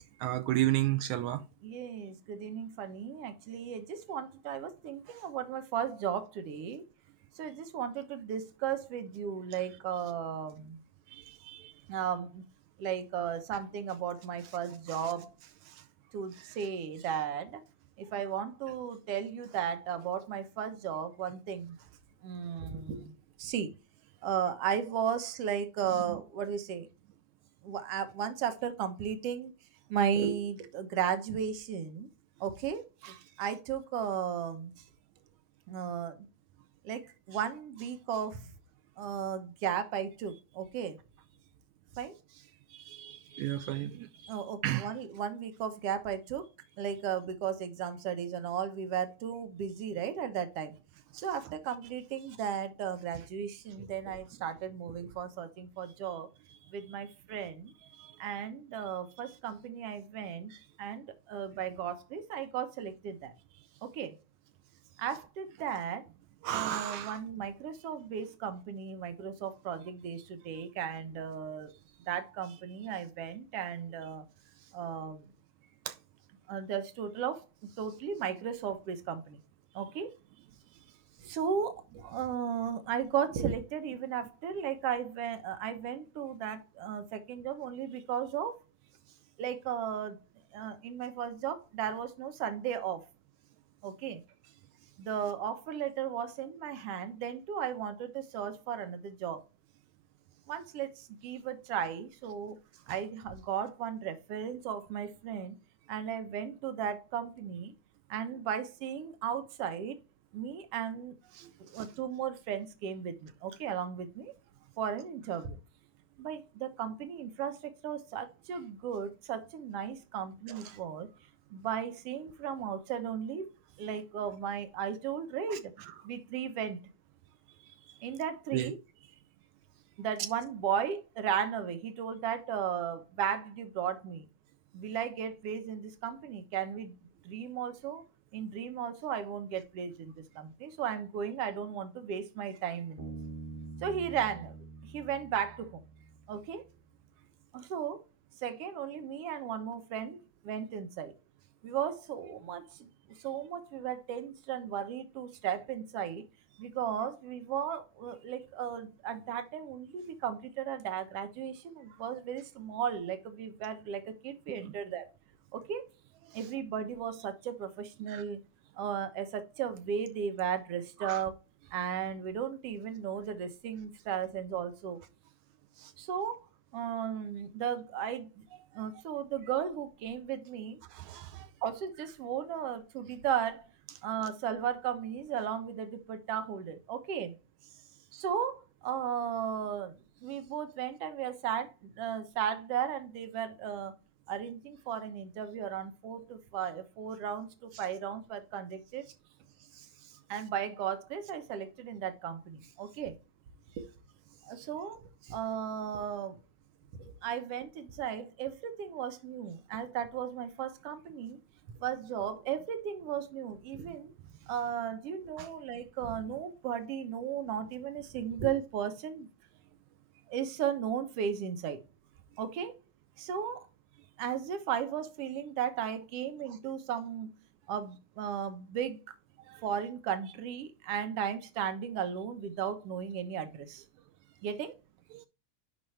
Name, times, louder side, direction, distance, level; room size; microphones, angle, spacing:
voice 1, 0.0-1.4 11.1-11.7 14.9-15.0 15.7-15.8 16.4-16.5 26.1-26.2 33.0-33.1 42.7-44.3 44.6-44.9 57.9-58.1 60.5-60.6 66.4-67.2 75.9-76.0 111.4-111.9 120.5-120.8 125.5-125.6 125.9-126.0 128.5-128.7 164.6-164.7 166.3-166.4 168.1-168.2 171.0-171.2 175.8-175.9 180.9-181.5 199.7-200.1 215.4-215.5 229.5-229.6 235.1-235.3, right 14 dB, 85° right, 2.0 m, -34 dB
voice 2, 1.6-6.8 7.4-10.8 11.9-12.4 12.8-15.3 16.1-17.6 18.0-21.8 22.2-23.1 23.4-23.7 24.2-26.9 27.6-29.5 29.9-32.1 32.4-34.7 35.7-36.3 36.8-37.0 37.3-38.5 39.0-41.0 42.0-42.2 44.3-46.4 46.8-50.7 51.1-56.3 56.7-57.7 58.2-60.5 60.8-63.3 63.8-64.2 65.0-66.1 66.5-71.7 72.1-74.3 74.7-75.3 76.5-77.5 77.8-79.4 79.8-80.2 81.2-88.6 89.4-90.2 90.5-93.0 93.8-94.2 95.0-99.4 100.5-102.6 102.9-105.6 105.9-107.7 108.1-110.0 110.3-111.2 111.6-114.3 114.8-115.6 116.2-121.1 121.5-123.5 123.8-125.7 126.0-126.8 128.0-128.7 130.0-134.3 134.7-138.0 138.3-143.1 143.8-144.6 144.9-145.8 146.3-146.6 147.5-148.0 148.4-151.1 151.6-152.9 153.2-156.2 156.6-165.1 165.5-165.8 166.3-168.4 168.8-171.4 171.7-175.0 176.0-176.5 176.7-178.4 178.8-180.8 181.6-183.7 184.0-187.4 188.1-193.9 194.3-199.1 200.3-203.2 203.8-203.9 204.5-205.0 205.3-206.4 207.0-211.4 211.8-214.1 214.5-219.3 220.3-221.8 222.4-222.7 223.2-223.7 224.2-227.3 227.7-229.0 229.6-233.8 234.4-234.8, right 8 dB, 60° right, 1.9 m, -35 dB
Bass guitar, 143.0-146.5, right 4 dB, 10° right, 1.4 m, -45 dB
10.5 x 4.6 x 3.3 m
omnidirectional pair, 3.4 m